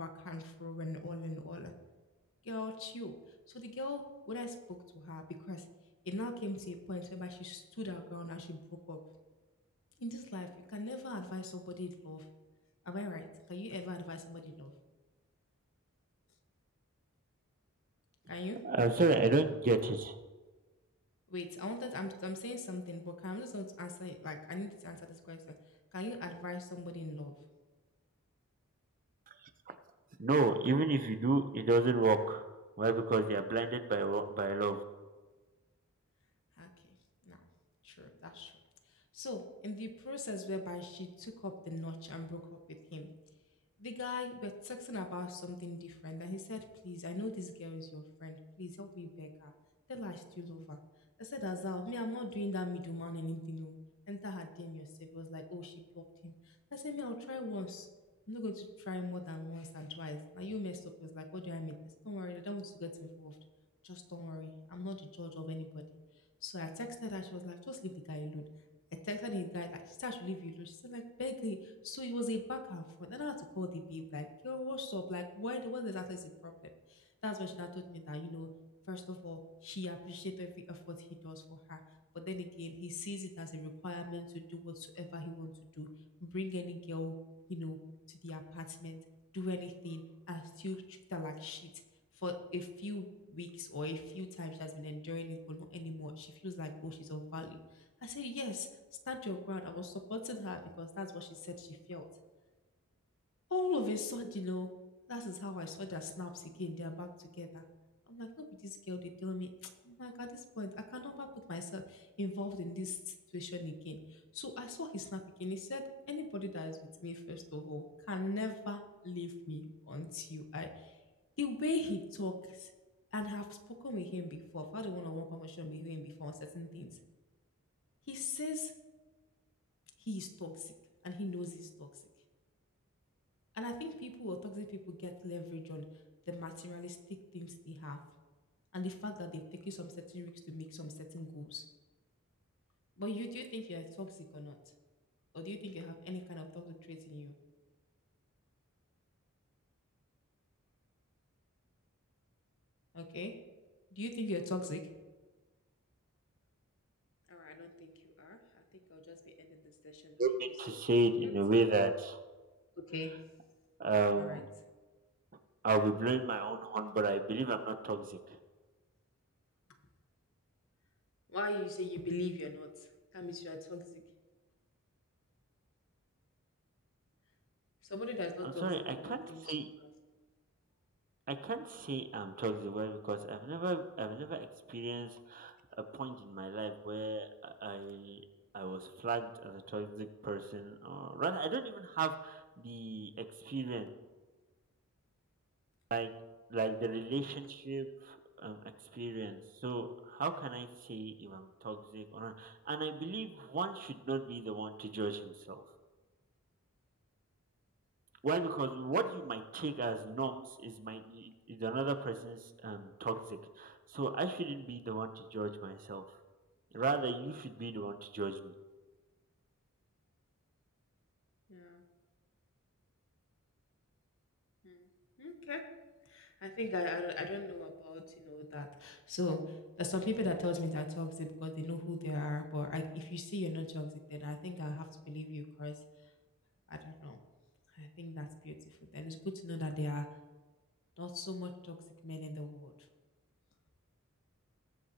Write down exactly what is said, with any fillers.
backhand throw and all and all. Girl, chill. So the girl, when I spoke to her, because it now came to a point whereby she stood her ground and she broke up. In this life, you can never advise somebody in love. Am I right? Can you ever advise somebody in love? Can you? I'm sorry, I don't get it. Wait, I wanted. I'm, I'm saying something, but I'm just going to answer it. Like, I need to answer this question. Can you advise somebody in love? No, even if you do, it doesn't work. Why? Because they are blinded by wo- by love. Okay, now, true, that's true. So, in the process whereby she took up the notch and broke up with him, the guy were texting about something different. And he said, please, I know this girl is your friend. Please help me beg her. Tell her I still love her. I said, Azal, me, I'm not doing that middleman anything. No. Enter her D M yourself. It was like, oh, she blocked him. I said, me, I'll try once. I'm not going to try more than once and twice. Now you messed up. It's like, what do I mean? I said, don't worry, I don't want to get involved. Just don't worry. I'm not the judge of anybody. So I texted her. She was like, just leave the guy alone. I texted the guy, like, she said I should leave you alone. She said, like, Becky. So it was a back and forth. Then I had to call the babe, like, yo, what's up? Like, why, what exactly is the problem? That's when she now told me that, you know, first of all, she appreciates every effort he does for her. But then again, he sees it as a requirement to do whatsoever he wants to do. Bring any girl, you know, to the apartment, do anything, and still treat her like shit. For a few weeks or a few times, she has been enjoying it, but not anymore. She feels like, oh, she's of value. I said, yes, stand your ground. I was supporting her because that's what she said she felt. All of a sudden, you know, that is how I saw their snaps again. They're back together. I'm like, look at this girl. They tell me, I'm like, at this point, I cannot put myself involved in this situation again. So I saw his snap again. He said, anybody that is with me, first of all, can never leave me until I. The way he talks, and I've spoken with him before, I've had a one on one conversation with him before on certain things. He says he is toxic and he knows he's toxic. And I think people or toxic people get leverage on the materialistic things they have and the fact that they've taken some certain risks to make some certain goals. But you do you think you're toxic or not? Or do you think you have any kind of toxic trait in you? Okay? Do you think you're toxic? Alright, I don't think you are. I think I'll just be ending the session You here. need to say it in a way that Okay. um, Alright. I'll be blowing my own horn, but I believe I'm not toxic. Why you say you believe you're not? That means you are toxic. Somebody that's not I'm sorry, toxic I cannot can't finish say fast. I can't say I'm toxic. Why? Because I've never I've never experienced a point in my life where I I was flagged as a toxic person, or rather I don't even have the experience, like like the relationship um, experience. So how can I say if I'm toxic or not? And I believe one should not be the one to judge himself. Why? Because what you might take as norms is my is another person's um, toxic. So I shouldn't be the one to judge myself. Rather, you should be the one to judge me. Yeah. Okay. I think I, I, I don't know about you know that. So there's some people that tells me they're toxic because they know who they are. But I, if you see you're not toxic, then I think I have to believe you because I don't know. I think that's beautiful. Then it's good to know that there are not so much toxic men in the world.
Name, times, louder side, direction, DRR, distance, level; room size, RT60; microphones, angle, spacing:
voice 1, 0.0-1.8 2.4-5.7 6.0-9.1 10.0-12.3 12.8-14.7 18.3-18.7 21.3-25.5 25.9-27.4 36.6-36.7 37.2-37.4 37.8-38.6 39.1-43.2 43.8-49.5 49.9-50.8 51.2-53.8 54.1-56.3 56.7-57.9 58.3-61.8 62.0-63.3 63.8-65.8 66.4-68.5 69.0-76.5 76.9-78.6 78.9-81.8 82.1-85.9 86.2-87.8 88.1-89.0 89.3-91.7 92.2-98.8 99.1-102.1 103.5-107.7 108.1-121.0 121.4-122.7 123.1-127.0 128.1-128.7 130.0-130.7 131.0-132.0 133.5-136.0 136.3-137.0 137.3-138.1 138.7-141.7 143.0-144.6 145.3-147.4 152.9-153.5 153.9-155.0 157.3-160.2 160.7-160.9 162.9-163.3 164.2-164.4 171.3-172.9 173.1-174.0 177.9-179.4 179.8-179.9 197.1-197.4 208.9-209.2 221.5-221.8 224.6-224.9 225.2-225.8 226.1-235.8 236.7-237.2 237.7-240.2 241.0-242.7, left 2 dB, 65° left, 6 dB, 1.2 m, -41 dB
voice 2, 18.6-20.2 29.4-29.8 30.2-32.4 32.8-34.8 160.2-162.2 163.8-164.4 165.6-168.4 178.4-179.7 181.3-185.5 185.9-188.2 188.5-193.9 195.9-196.1 196.5-198.6 198.9-205.6 208.2-216.0 216.7-218.5, right 3 dB, 40° right, 9 dB, 0.7 m, -34 dB
20.0 x 8.0 x 2.9 m, 1.2 s
head